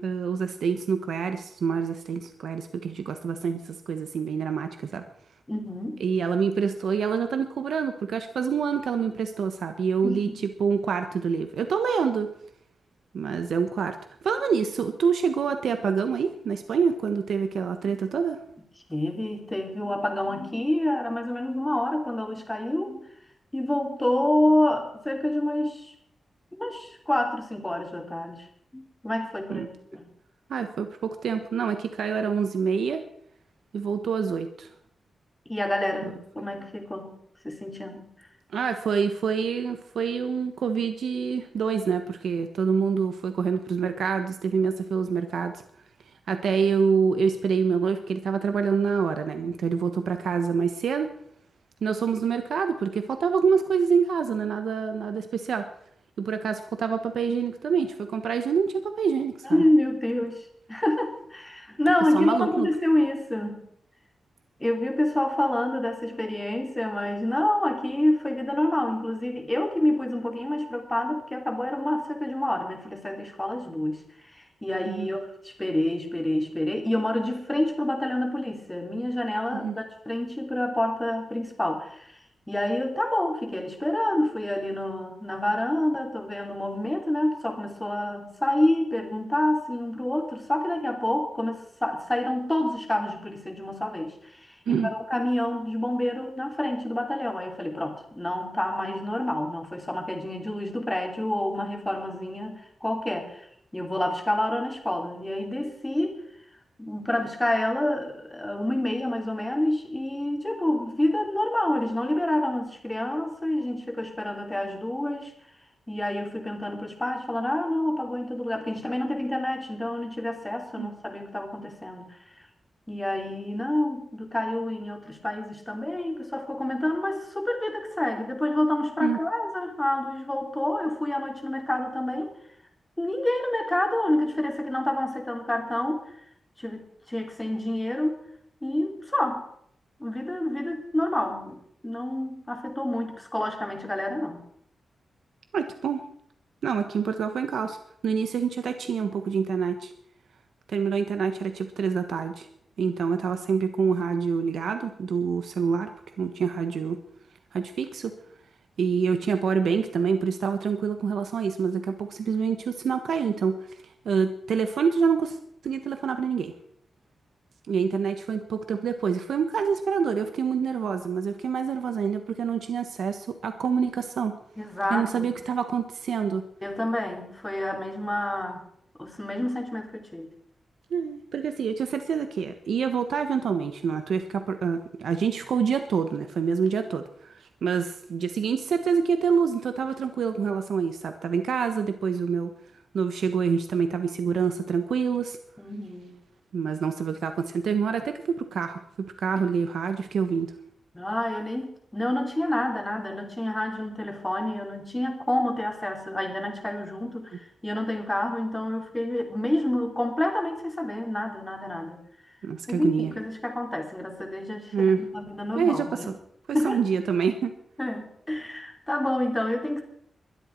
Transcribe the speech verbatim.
uh, os acidentes nucleares, os maiores acidentes nucleares, porque a gente gosta bastante dessas coisas assim, bem dramáticas, sabe? Uhum. E ela me emprestou e ela já tá me cobrando, porque eu acho que faz um ano que ela me emprestou, sabe? E eu li, tipo, um quarto do livro. Eu tô lendo, mas é um quarto. Falando nisso, tu chegou a ter apagão aí, na Espanha, quando teve aquela treta toda? Teve, teve um apagão aqui, era mais ou menos uma hora quando a luz caiu, e voltou cerca de umas, umas quatro, cinco horas da tarde. Como é que foi por aí? Ah, foi por pouco tempo. Não, aqui caiu, era onze e meia e voltou às oito. E a galera, como é que ficou se sentindo? Ah, foi, foi, foi um covid dois, né? Porque todo mundo foi correndo para os mercados, teve imensa fila nos mercados. Até eu, eu esperei o meu noivo, porque ele estava trabalhando na hora, né? Então ele voltou para casa mais cedo. Nós fomos no mercado, porque faltava algumas coisas em casa, né? Nada, nada especial. E por acaso faltava papel higiênico também. A gente foi comprar e já não tinha papel higiênico, sabe? Ai, meu Deus. Não, aqui não aconteceu isso. Eu vi o pessoal falando dessa experiência, mas não, aqui foi vida normal. Inclusive, eu que me pus um pouquinho mais preocupada, porque acabou, era uma cerca de uma hora. Minha filha saiu da escola às duas. E aí eu esperei, esperei, esperei. E eu moro de frente pro batalhão da polícia. Minha janela dá de frente para a porta principal. E aí eu, tá bom, fiquei ali esperando. Fui ali no, na varanda, tô vendo o movimento, né? O pessoal começou a sair, perguntar assim um pro outro. Só que daqui a pouco começou, saíram todos os carros de polícia de uma só vez. E parou um caminhão de bombeiro na frente do batalhão. Aí eu falei, pronto, não tá mais normal. Não foi só uma quedinha de luz do prédio ou uma reformazinha qualquer. E eu vou lá buscar a Laura na escola. E aí desci para buscar ela, uma e meia mais ou menos, e tipo, vida normal. Eles não liberaram as crianças, a gente ficou esperando até as duas. E aí eu fui perguntando para os pais, falando, ah, não, apagou em todo lugar. Porque a gente também não teve internet, então eu não tive acesso, eu não sabia o que estava acontecendo. E aí, não, caiu em outros países também, o pessoal ficou comentando, mas super vida que segue. Depois voltamos para hum. casa, a luz voltou, eu fui à noite no mercado também. Ninguém no mercado, a única diferença é que não estavam aceitando cartão, tive, tinha que ser em dinheiro e só. Vida, vida normal. Não afetou muito psicologicamente a galera, não. Ai, que bom. Não, aqui em Portugal foi em caos. No início a gente até tinha um pouco de internet. Terminou a internet, era tipo três da tarde. Então eu tava sempre com o rádio ligado do celular, porque não tinha rádio, rádio fixo. E eu tinha powerbank também, por isso estava tranquila com relação a isso. Mas daqui a pouco simplesmente o sinal caiu. Então, uh, telefone tu já não conseguia telefonar pra ninguém. E a internet foi um pouco tempo depois. E foi um caso desesperador. Eu fiquei muito nervosa, mas eu fiquei mais nervosa ainda porque eu não tinha acesso à comunicação. Exato. Eu não sabia o que estava acontecendo. Eu também. Foi a mesma, o mesmo sentimento que eu tive. Porque assim, eu tinha certeza que ia voltar eventualmente, não é? Tu ia ficar por... A gente ficou o dia todo, né? Foi mesmo o dia todo. Mas dia seguinte, certeza que ia ter luz, então eu tava tranquila com relação a isso, sabe? Tava em casa, depois o meu noivo chegou e a gente também tava em segurança, tranquilos. Uhum. Mas não sabia o que tava acontecendo. Teve uma hora até que eu fui pro carro. Fui pro carro, liguei o rádio e fiquei ouvindo. Ah, eu nem... Não, não tinha nada, nada. Eu não tinha rádio no telefone, eu não tinha como ter acesso. A internet caiu junto e eu não tenho carro, então eu fiquei mesmo completamente sem saber nada, nada, nada. Nossa, que agonia. Tem coisas que acontecem, graças a Deus já chega hum. na vida normal. É, já passou. Foi só um dia também. É. Tá bom, então. Eu tenho que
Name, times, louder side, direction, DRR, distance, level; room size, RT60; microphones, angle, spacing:
voice 1, 0.0-5.0 6.0-10.3 10.6-12.3 13.1-14.0 14.2-18.4 29.5-29.7 30.5-33.0 33.7-34.7 38.5-45.6 46.3-51.1 51.8-55.7 56.2-59.6 62.1-62.7 74.8-75.1 79.5-79.7 94.7-94.9 120.8-120.9 129.0-129.2 145.5-146.0 146.6-147.8 148.0-149.9 150.7-152.5 152.8-155.9 156.2-157.0 157.5-158.1 158.8-163.6 164.0-165.4 165.6-166.5 167.7-174.3 174.9-176.4 180.9-192.5 192.9-195.4 196.5-200.5 212.4-213.1 214.7-215.0 215.5-215.9 216.6-217.5, right 6 dB, 85° right, 7 dB, 1.2 m, -26 dB
voice 2, 5.5-6.0 10.0-10.4 18.9-23.1 23.5-25.9 26.6-28.4 28.7-30.1 35.5-37.2 37.4-38.1 59.4-63.6 64.6-74.0 74.3-82.2 82.5-103.5 103.7-106.2 106.8-115.3 115.9-122.5 122.9-132.3 133.0-136.0 136.6-138.2 138.6-139.5 140.0-144.4 174.6-175.3 176.6-178.6 179.0-180.3 195.6-196.1 200.9-212.0 212.7-216.1 216.5-216.8 217.8-219.8, left 1 dB, 10° left, 2 dB, 2.8 m, -28 dB
21.5 x 12.5 x 4.6 m, 0.69 s
wide cardioid pair, 160°, 0 cm